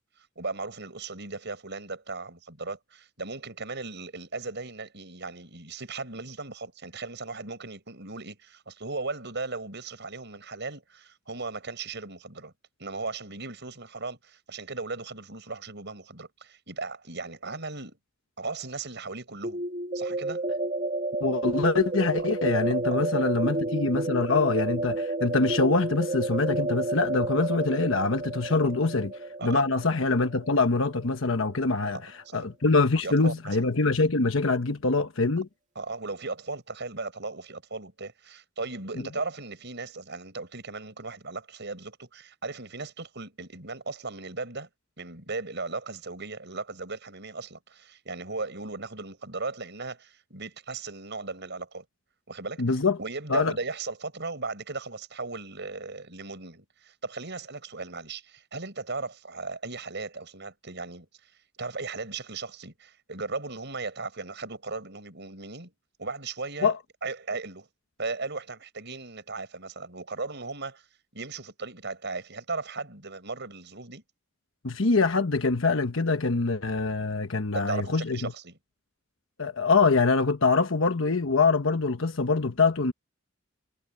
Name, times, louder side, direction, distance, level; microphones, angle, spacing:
voice 1, 0.4-12.5 12.8-18.0 18.4-19.6 19.9-20.4 29.4-29.7 31.9-32.4 33.0-33.3 35.8-44.7 45.0-51.8 52.3-52.6 53.0-61.1 61.6-65.7 66.0-66.7 67.0-67.7 68.0-70.8 71.1-74.0 77.5-78.6, right 3 dB, 60° right, 7.3 m, -37 dB
sound 1, 19.4-31.1, right 2 dB, 40° right, 2.4 m, -31 dB
voice 2, 21.2-29.1 29.4-32.0 32.3-35.5 52.6-53.0 53.3-53.5 66.6-66.8 74.6-78.3 79.4-82.9, left 3 dB, 75° left, 1.2 m, -24 dB
head